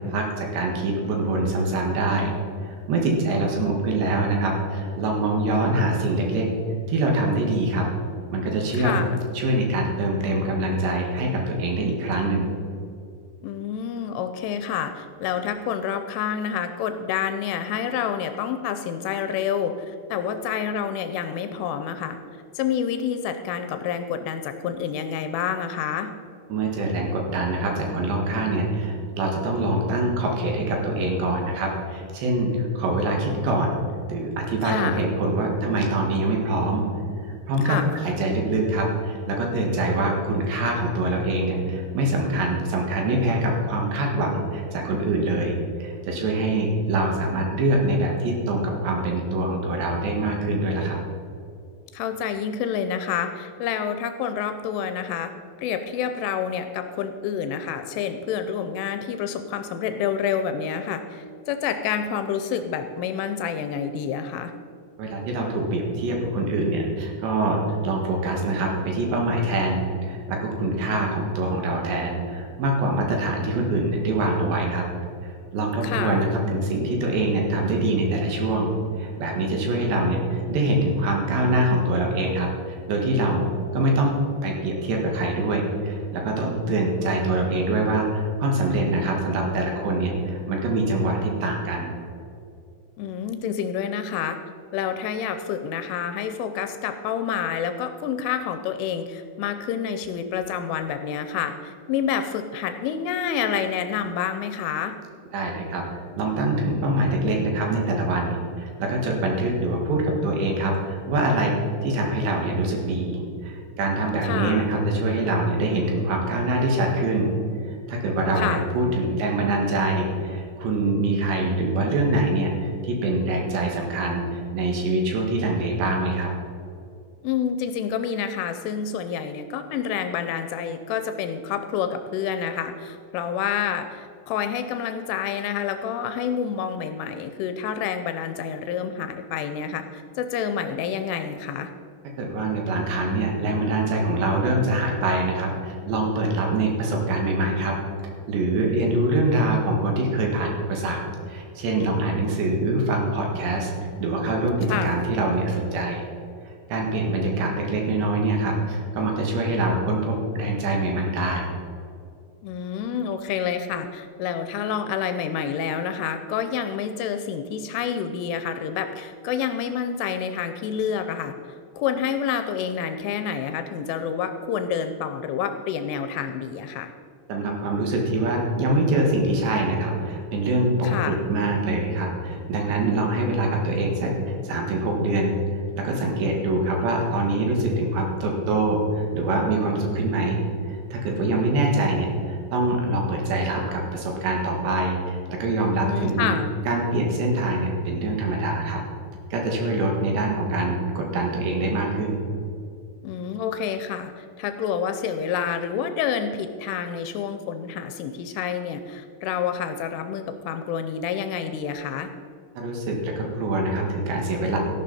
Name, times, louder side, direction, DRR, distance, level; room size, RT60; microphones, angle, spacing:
voice 1, 0.1-2.3 2.7-6.5 6.9-7.9 8.3-9.0 9.3-12.5 26.5-33.8 34.1-36.9 37.5-37.8 38.0-51.0 65.0-74.8 75.2-78.7 79.0-84.1 84.4-92.0 105.3-117.3 117.7-126.3 142.2-147.8 148.3-151.0 151.3-156.0 156.7-161.5 177.3-185.4 185.8-196.3 196.7-198.8 199.3-202.2 212.6-214.6, right 2 dB, 65° right, 1 dB, 3.8 m, -24 dB
voice 2, 8.7-9.2 13.4-22.2 22.5-26.1 34.6-35.0 37.6-37.9 51.9-55.3 55.6-64.5 75.8-76.2 93.0-94.4 94.7-104.9 114.2-114.7 118.3-118.7 127.2-141.7 154.7-155.0 162.4-171.3 171.7-176.9 180.8-181.2 195.8-196.5 203.0-212.1, left 8 dB, 85° left, 8 dB, 3.1 m, -28 dB
14.0 x 11.5 x 4.2 m, 2.5 s
omnidirectional pair, 5.6 m